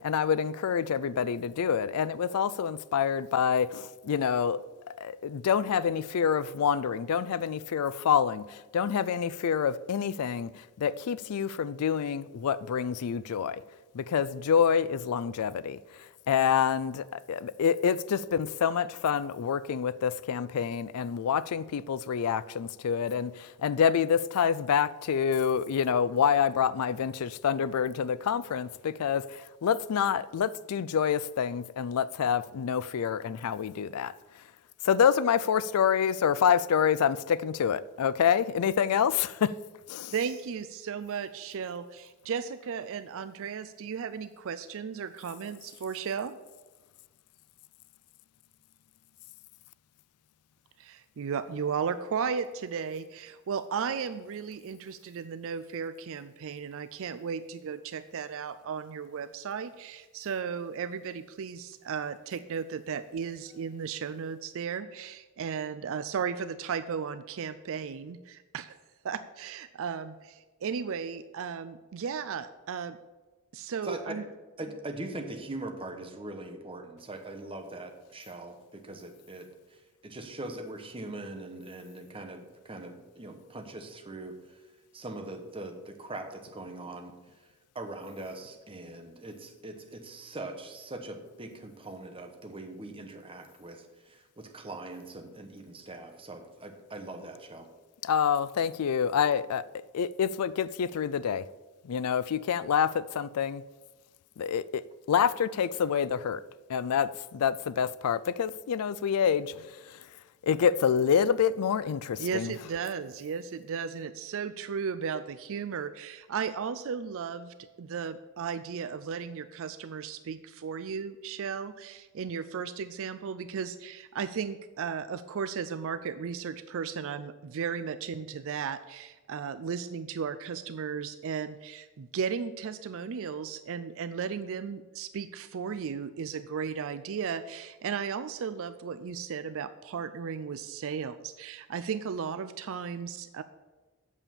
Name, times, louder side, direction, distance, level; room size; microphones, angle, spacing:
voice 1, 0.0-4.6 5.0-10.5 10.8-13.6 13.9-15.8 16.3-34.1 34.8-39.5 39.9-40.1 98.0-99.6 99.9-101.4 101.8-103.6 104.4-106.4 106.7-109.7 110.4-112.5, left 7 dB, 80° left, 0.4 m, -27 dB
voice 2, 40.1-46.4 50.8-68.8 69.0-73.0 73.5-74.2 112.2-143.4, right 6 dB, 65° right, 0.4 m, -35 dB
voice 3, 73.8-74.2 74.6-84.6 84.9-97.7, right 2 dB, 25° right, 1.1 m, -42 dB
8.4 x 7.0 x 7.2 m
head